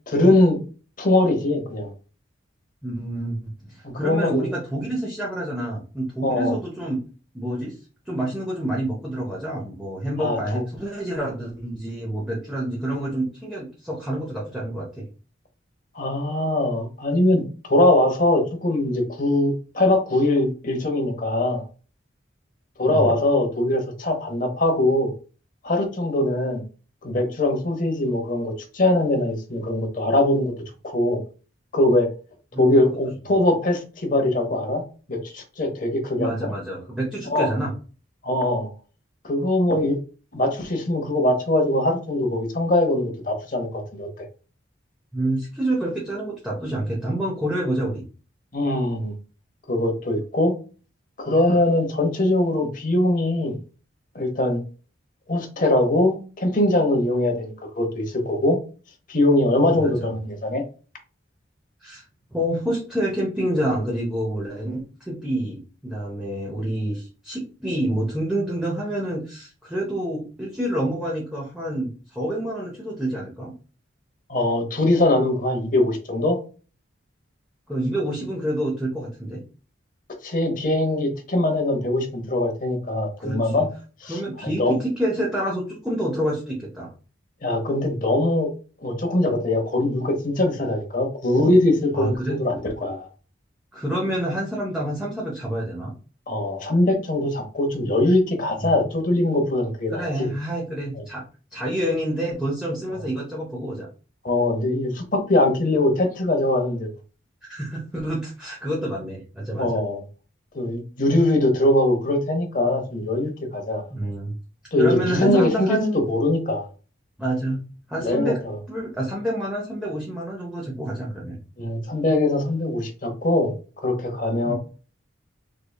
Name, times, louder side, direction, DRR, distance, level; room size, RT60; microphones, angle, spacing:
voice 1, 0.1-0.6 1.0-1.9 3.8-4.5 6.2-6.6 10.2-10.6 15.9-21.6 22.8-25.1 25.6-26.6 27.0-30.5 30.8-31.2 31.7-32.1 32.6-34.8 35.1-36.5 37.3-37.5 38.2-38.7 39.2-40.0 40.3-44.2 48.5-49.1 49.7-50.5 51.2-53.6 54.1-54.6 55.3-58.6 59.1-60.6 74.3-76.4 80.2-83.7 84.0-84.8 87.4-88.5 88.8-93.1 96.3-100.3 100.9-101.0 104.2-106.9 109.6-110.0 110.5-113.8 114.7-116.7 118.0-118.6 121.6-123.5 123.8-124.5, left 1 dB, 40° left, 4 dB, 0.8 m, -22 dB
voice 2, 2.8-3.4 3.7-7.0 7.3-7.7 8.1-15.1 22.9-23.2 32.5-32.7 36.2-37.7 45.1-48.0 59.7-60.1 61.8-62.0 62.3-73.5 77.7-79.4 83.2-83.6 84.1-86.9 91.9-92.4 93.7-95.9 98.6-98.7 99.9-101.2 101.5-103.9 107.5-109.7 113.9-114.3 114.8-116.0 117.2-117.6 117.9-118.4 118.7-121.4 124.4-124.5, right 1 dB, 5° right, -5 dB, 0.8 m, -28 dB
3.7 x 3.4 x 2.3 m, 0.36 s
head